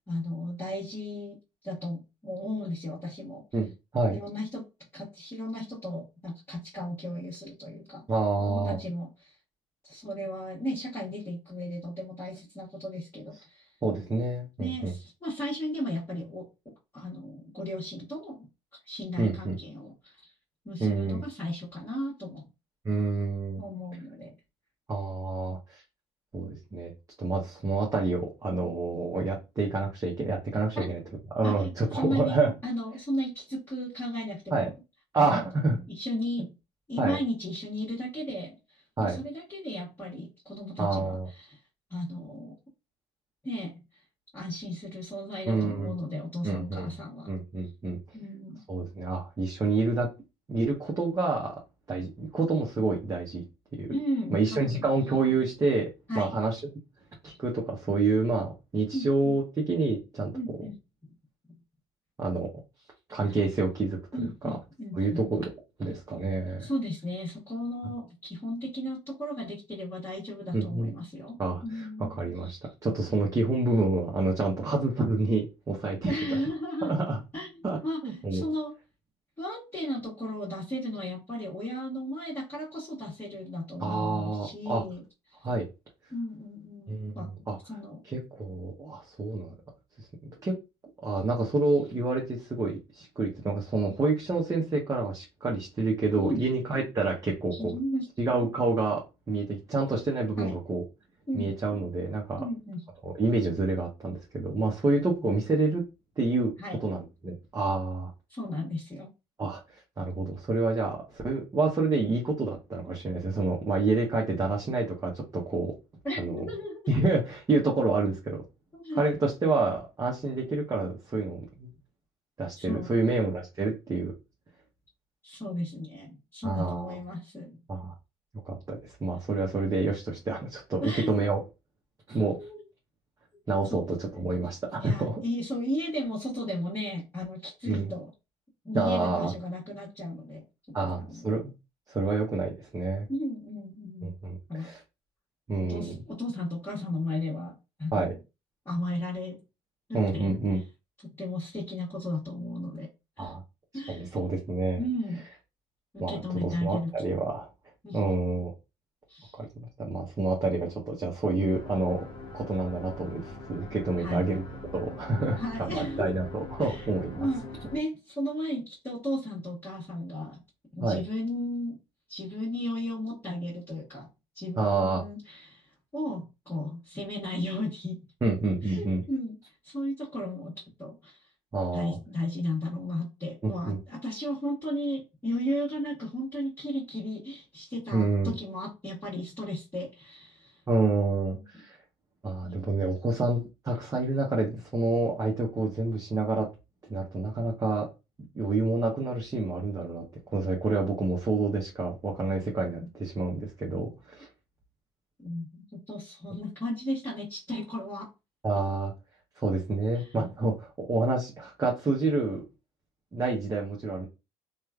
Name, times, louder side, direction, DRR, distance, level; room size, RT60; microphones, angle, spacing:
voice 1, 0.1-1.4 1.6-3.4 4.1-4.6 4.9-8.0 8.4-9.3 9.8-13.7 14.6-16.5 16.9-18.5 18.9-20.3 20.6-22.5 23.6-24.4 30.7-30.9 31.4-34.7 35.2-35.4 35.9-36.5 36.9-41.6 41.9-42.5 43.4-43.7 44.3-47.3 48.1-48.6 53.9-54.9 56.1-56.4 58.9-59.4 60.3-60.7 64.1-65.2 66.6-71.4 71.6-72.1 72.4-72.5 76.1-76.9 77.3-78.7 79.4-85.0 86.1-87.3 87.6-88.0 96.2-96.4 97.5-98.1 100.4-100.5 101.3-101.5 102.4-102.8 106.6-106.8 108.3-109.1 116.0-117.0 118.7-119.0 122.6-122.9 125.2-127.6 130.8-131.4 132.4-132.6 133.7-133.8 134.8-138.1 138.6-140.4 140.8-141.3 143.1-144.1 144.5-144.7 145.6-147.5 147.8-148.2 148.6-149.4 149.9-150.3 151.0-152.9 153.2-153.3 153.7-154.1 154.8-155.2 155.9-156.9 157.8-158.1 159.1-159.4 164.0-164.3 165.4-166.2 166.6-166.9 167.2-170.4 170.7-171.8 172.1-174.1 174.3-175.6 175.9-178.0 178.3-178.4 178.6-179.4 179.6-181.3 181.7-190.6 191.3-191.4 192.4-192.6 205.2-208.1 210.0-210.1, left 1 dB, 20° left, -8 dB, 1.3 m, -35 dB
voice 2, 3.5-4.2 8.1-8.8 13.8-14.9 19.2-19.6 20.8-21.2 22.8-23.6 24.9-25.8 26.3-26.9 27.2-31.0 31.3-32.5 34.5-34.7 35.1-35.8 37.0-37.2 39.0-39.2 40.8-41.3 45.5-45.9 46.4-46.9 47.3-48.0 48.7-50.1 50.5-51.5 51.9-53.4 53.7-53.9 54.3-55.9 56.1-56.6 57.2-60.3 62.2-62.5 63.1-64.0 65.0-65.5 65.8-66.7 70.5-70.9 71.4-76.4 76.8-77.2 77.6-78.4 83.8-84.8 85.4-85.7 86.9-87.6 88.1-89.5 90.0-90.1 90.4-90.5 91.0-97.7 98.2-99.0 99.3-100.8 101.3-102.4 103.0-105.8 106.2-106.5 106.8-108.1 109.4-115.7 116.2-116.4 116.9-118.4 119.0-121.7 122.4-124.1 126.4-127.0 127.7-127.9 128.4-131.4 132.1-132.4 133.5-135.2 137.7-137.9 138.7-139.3 140.7-141.5 141.9-143.1 144.0-144.8 145.5-146.0 147.9-148.1 149.9-150.6 153.2-153.4 153.9-154.8 156.0-157.5 157.9-158.5 159.3-162.1 162.3-164.4 164.7-166.3 166.5-167.3 170.8-171.0 174.6-175.0 178.2-179.0 181.5-182.0 183.4-183.8 187.9-188.3 190.7-191.8 192.2-196.5 196.9-197.9 198.3-200.0 200.3-204.3 208.4-208.9 209.4-212.4 213.1-214.1, right 3 dB, 25° right, -1 dB, 0.8 m, -28 dB
sound 1, 161.5-167.8, left 2 dB, 40° left, 0.8 m, -42 dB
3.0 x 2.3 x 2.3 m, 0.27 s
hypercardioid pair, 70°, 12 cm